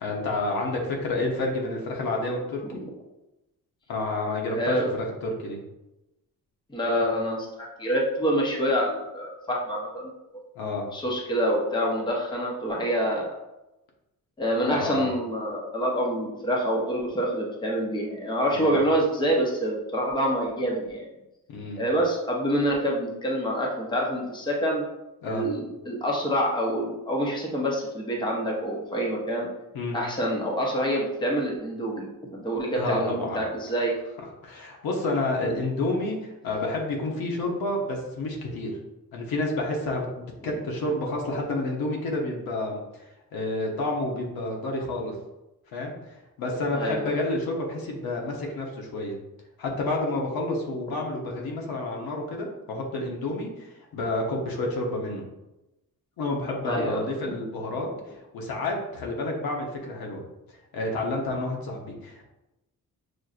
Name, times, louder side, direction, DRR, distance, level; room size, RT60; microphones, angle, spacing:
voice 1, 0.0-2.8 3.9-5.6 10.5-10.9 14.7-15.1 18.5-18.8 21.5-21.8 25.2-25.5 29.7-30.0 32.7-33.4 34.2-38.8 39.1-43.0 43.3-45.1 45.7-45.9 46.4-49.2 49.6-55.2 56.2-57.9 58.3-60.2 60.7-62.3, left 2 dB, 90° left, 0 dB, 0.9 m, -29 dB
voice 2, 4.5-4.9 6.7-10.1 10.9-13.3 14.4-21.1 21.8-24.8 25.2-29.5 29.9-32.0 32.3-33.9 46.7-47.1 56.6-57.0, equal, 15° left, -1 dB, 0.6 m, -26 dB
6.2 x 2.5 x 2.4 m, 0.96 s
wide cardioid pair, 170°, 35 cm